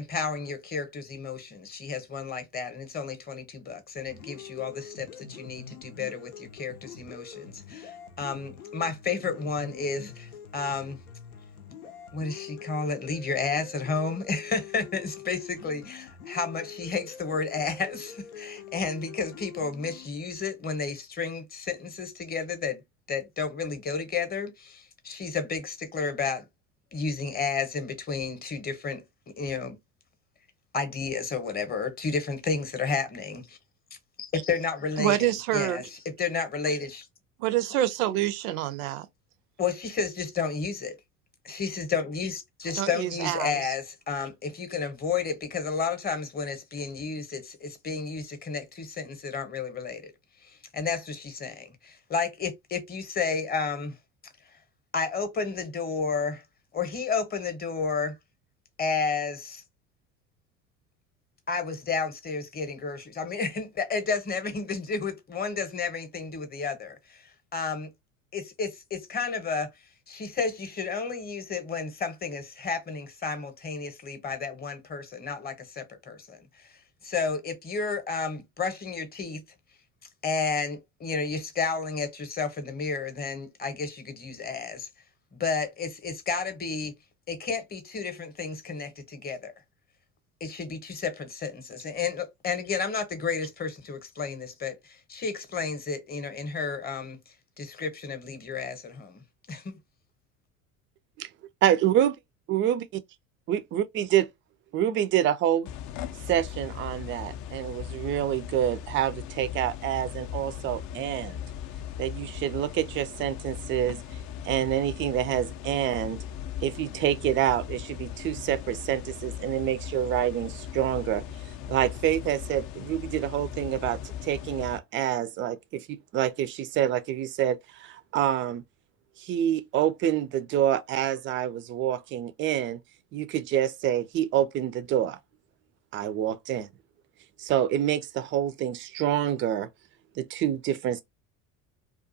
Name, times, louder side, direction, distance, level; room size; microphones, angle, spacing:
voice 1, 0.0-11.0 12.1-22.8 23.1-26.5 26.9-29.0 29.4-29.8 30.7-33.6 34.2-37.1 39.6-41.0 41.4-50.1 50.4-54.0 54.9-56.4 56.7-58.2 58.8-59.6 61.5-67.9 68.3-69.7 70.1-76.7 77.0-79.4 80.2-84.9 85.3-86.9 87.3-89.5 90.4-97.2 97.6-99.2 99.5-99.8, left 5 dB, 20° left, 0.8 m, -32 dB
sound 1, 4.1-20.1, left 8 dB, 90° left, 0.6 m, -45 dB
voice 2, 35.0-35.9 37.4-39.1 42.8-43.7, right 14 dB, 75° right, 0.6 m, -27 dB
voice 3, 101.6-102.1 102.5-102.8 103.5-104.3 104.7-105.7 106.3-111.4 112.0-114.0 114.4-116.2 116.6-121.2 121.7-128.6 129.2-132.8 133.1-135.2 135.9-136.7 137.4-139.7 140.2-141.0, right 11 dB, 30° right, 0.3 m, -27 dB
sound 2, 105.7-124.8, left 10 dB, 45° left, 0.4 m, -38 dB
2.4 x 2.3 x 2.6 m
hypercardioid pair, 75°, 42 cm